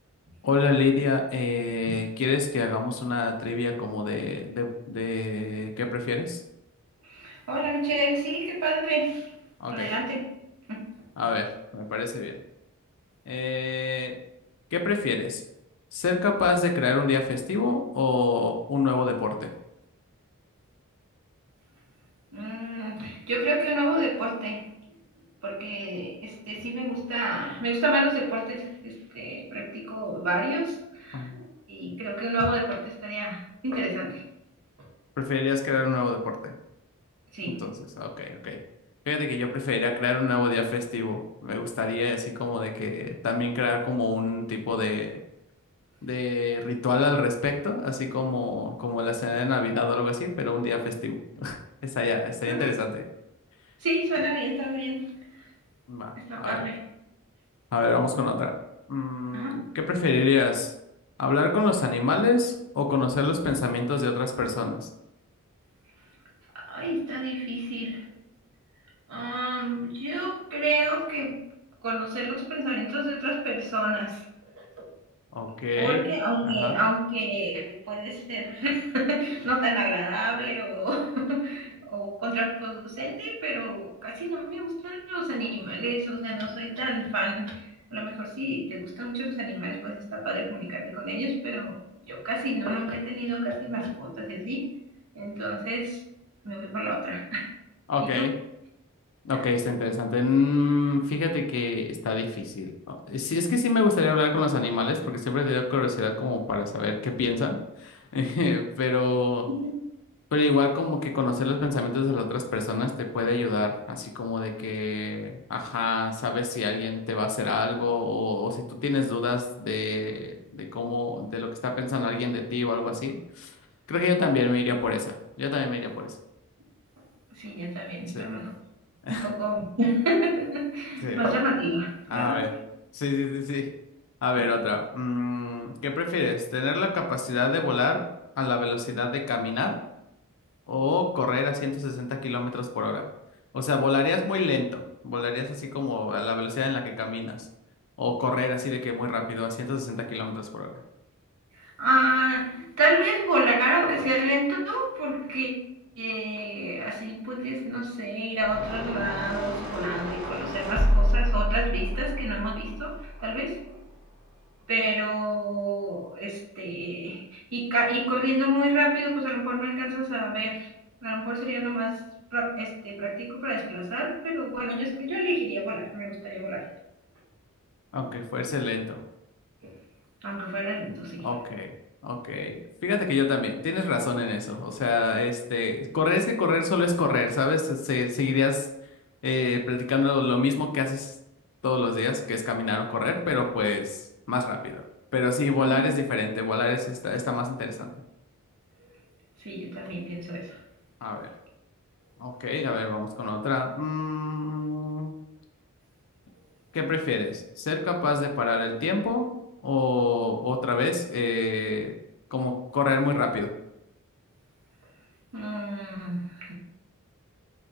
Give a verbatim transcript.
Hola Lidia, eh, ¿quieres que hagamos una trivia como de, de, de qué prefieres? Hola Michelle, sí, qué padre. Ok, Adelante. a ver, me parece bien. Eh, ¿qué prefieres? ¿Ser capaz de crear un día festivo o un nuevo deporte? Mm, yo creo que un nuevo deporte, porque este sí me gusta, me gustan más los deportes, este, practico varios y creo que un nuevo deporte estaría interesante. ¿Preferirías crear un nuevo deporte? Sí. Entonces, ok, ok. Fíjate que yo preferiría crear un nuevo día festivo. Me gustaría así como de que también crear como un tipo de de ritual al respecto, así como, como la cena de Navidad o algo así, pero un día festivo. Estaría, estaría Mm, interesante. sí, suena bien, suena bien. Va, Está a ver. padre. A ver, vamos con otra. Ajá. Mm, ¿qué preferirías? ¿Hablar con los animales o conocer los pensamientos de otras personas? Ay, está difícil. Am, yo creo que conocer los pensamientos de otras personas. Ok. Porque aunque, Ajá. aunque puede ser no tan agradable o, o contraproducente, pero casi no me gustan los animales, o sea, no soy tan fan. A lo mejor si te gustan mucho los animales, pues está padre comunicarte con ellos, pero yo casi no, nunca he tenido casi mascotas y así. Entonces, me voy por la otra. ¿Y Ok. tú? Ok, está interesante. Mm, fíjate que está difícil. Oh, sí, es que sí me gustaría hablar con los animales porque siempre he tenido curiosidad como para saber qué piensan. Pero... Pero igual como que conocer los pensamientos de las otras personas te puede ayudar, así como de que, ajá, sabes si alguien te va a hacer algo o, o si tú tienes dudas de, de cómo, de lo que está pensando alguien de ti o algo así. Creo que yo también me iría por esa. Yo también me iría por eso. Sí, yo también, Sí, pero bueno, un poco más sí. llamativa, A ¿verdad? ver, sí, sí, sí, sí. A ver, otra. Mm, ¿qué prefieres? ¿Tener la capacidad de volar a la velocidad de caminar o correr a ciento sesenta kilómetros por hora? O sea, volarías muy lento, volarías así como a la velocidad en la que caminas, o correr así de que muy rápido a ciento sesenta kilómetros por hora. Ah, tal vez volar aunque sea lento, porque eh, así puedes, no sé, ir a otros lados volando y conocer más cosas, otras vistas que no hemos visto, tal vez. Pero, este, y, y corriendo muy rápido, pues a lo mejor no alcanzas a ver. A lo mejor sería lo más este, práctico para desplazar, pero bueno, yo, yo elegiría volar, me gustaría volar, Aunque fuese lento. aunque fuera lento, sí. Ok, ok. Fíjate que yo también, tienes razón en eso. O sea, este, correr es que correr solo es correr, ¿sabes? Se, seguirías eh, practicando lo mismo que haces todos los días, que es caminar o correr, pero pues más rápido. Pero sí, volar es diferente, volar es, está, está más interesante. Sí, yo también pienso eso. A ver, ok, a ver, vamos con otra. Mm, ¿qué prefieres? ¿Ser capaz de parar el tiempo o otra vez eh, como correr muy rápido? Mm,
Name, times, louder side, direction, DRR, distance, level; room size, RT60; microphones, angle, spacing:
voice 1, 0.4-6.4 9.6-9.9 11.2-12.4 13.3-14.1 14.7-15.4 15.9-19.5 31.1-31.4 35.2-36.5 37.5-38.6 39.1-45.2 46.0-53.0 55.9-56.6 57.7-58.5 58.9-60.7 61.2-64.9 75.3-76.0 76.5-76.8 97.9-98.3 99.2-109.5 110.3-123.5 123.9-126.1 128.1-128.3 129.0-129.3 131.0-131.2 132.1-132.6 132.9-133.7 134.2-138.1 138.4-139.8 140.7-143.0 143.5-147.4 148.0-150.7 177.9-179.0 181.2-181.7 182.0-188.7 189.2-191.1 191.6-194.0 194.3-194.8 195.1-197.9 201.0-201.3 202.2-205.1 206.7-209.3 209.6-211.9 212.3-213.5, left 4 dB, 65° left, 5 dB, 0.4 m, -27 dB
voice 2, 7.0-9.2 9.7-10.2 10.7-10.8 22.3-24.7 25.4-34.2 37.3-37.6 52.5-52.7 53.8-55.0 56.2-56.8 59.3-59.5 66.5-68.0 69.1-71.3 71.8-74.2 75.8-87.5 87.9-91.8 92.1-94.6 95.1-96.0 96.4-97.5 98.0-98.3 109.5-109.7 127.3-128.5 129.1-132.4 134.4-134.5 151.8-155.5 156.0-162.9 163.2-163.8 164.7-170.7 171.0-171.9 172.3-176.6 180.2-181.3 195.6-195.8 199.4-200.6 215.3-216.5, right 1 dB, 80° right, -1 dB, 0.8 m, -29 dB
sound 1, 158.4-163.7, equal, 5° right, 0.6 m, -28 dB
3.4 x 2.2 x 2.6 m, 0.83 s
head